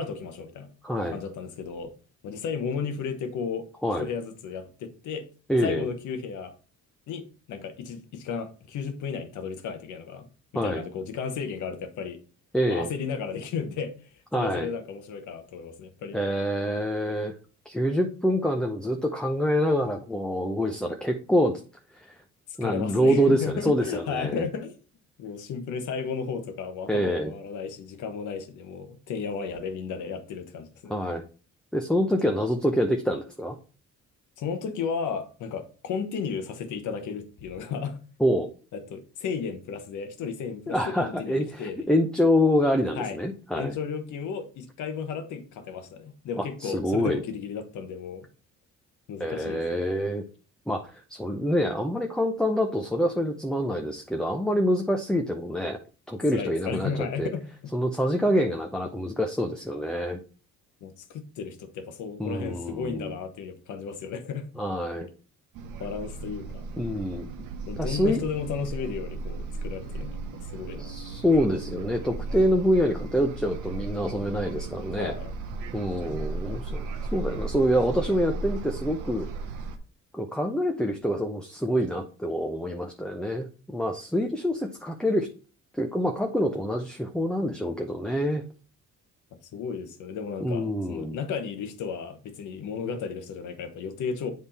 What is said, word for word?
ときましょうみたいな感じだったんですけど、はい、実際に物に触れてこう、はい、いち部屋ずつやってって、最後のきゅう部屋になんか 1, いちじかんきゅうじゅっぷん以内にたどり着かないといけないのかなみたいな感じで、こう時間制限があるとやっぱり、えー、焦りながらできるんで、はい、それでなんか面白いかなと思いますね、やっぱり。えー、きゅうじゅっぷんかんでもずっと考えながらこう動いてたら結構な労働ですよね。そうですよね。はい、もうシンプルに最後の方とかは回らないし、えー、時間もないしで、もうてんやわんやでみんなでやってるって感じですね。はい。で、その時は謎解きはできたんですか？その時は、なんか、コンティニューさせていただけるっていうのが、おえっと、せんえんプラスで、ひとりせんえんプラスでコンティニューできて、延長がありなんですね。はいはい、延長料金をいっかいぶん払って勝てましたね。でも結構、それでギリギリだったんで、もう、難しいですね。えー、まあ、それね、あんまり簡単だと、それはそれでつまんないですけど、あんまり難しすぎてもね、解ける人いなくなっちゃって、そのさじ加減がなかなか難しそうですよね。もう作ってる人ってやっぱそこら辺すごいんだなっていうふうに感じますよね。はい。バランスというか、うん、どんな人でも楽しめるようにこう作られているのがすごいな。そうですよね。特定の分野に偏っちゃうとみんな遊べないですからね。うん、そうだよな。そういや、私もやってみてすごく考えてる人がすごいなって思いましたよね。まあ推理小説書ける人っていうか、まあ書くのと同じ手法なんでしょうけどね。すごいですよね。でもなんか、うん、その中にいる人は別に物語の人じゃないから、やっぱ予定調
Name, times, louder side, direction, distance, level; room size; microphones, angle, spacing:
voice 1, 0.0-0.7 1.1-1.9 2.2-3.7 4.0-5.3 5.5-6.5 7.1-10.3 10.5-12.2 12.7-14.1 14.3-16.2 22.5-24.8 25.2-30.9 32.2-32.4 34.4-38.0 38.7-41.8 42.9-43.2 43.5-48.3 49.1-49.6 56.3-57.7 60.8-64.5 65.8-66.7 67.7-71.2 74.9-75.3 89.5-94.3, left 6 dB, 80° left, 1.3 m, -34 dB
voice 2, 0.8-1.2 3.8-4.1 5.5-5.9 10.5-10.8 12.5-12.9 14.3-14.7 16.1-17.3 17.7-21.6 21.9-22.1 22.6-24.5 26.9-27.3 30.9-31.2 31.7-33.6 38.2-38.5 40.7-43.8 46.4-47.2 49.2-50.2 50.7-55.8 56.1-57.3 57.7-60.2 62.2-63.1 64.6-65.1 66.8-67.3 67.8-68.2 70.8-75.1 75.7-76.8 77.1-79.3 80.1-85.3 85.7-88.4 90.4-91.2, equal, 5° left, 0.7 m, -26 dB
sound 1, 65.5-79.8, right 3 dB, 85° right, 0.9 m, -36 dB
7.9 x 3.6 x 4.2 m
cardioid pair, 90°, 30 cm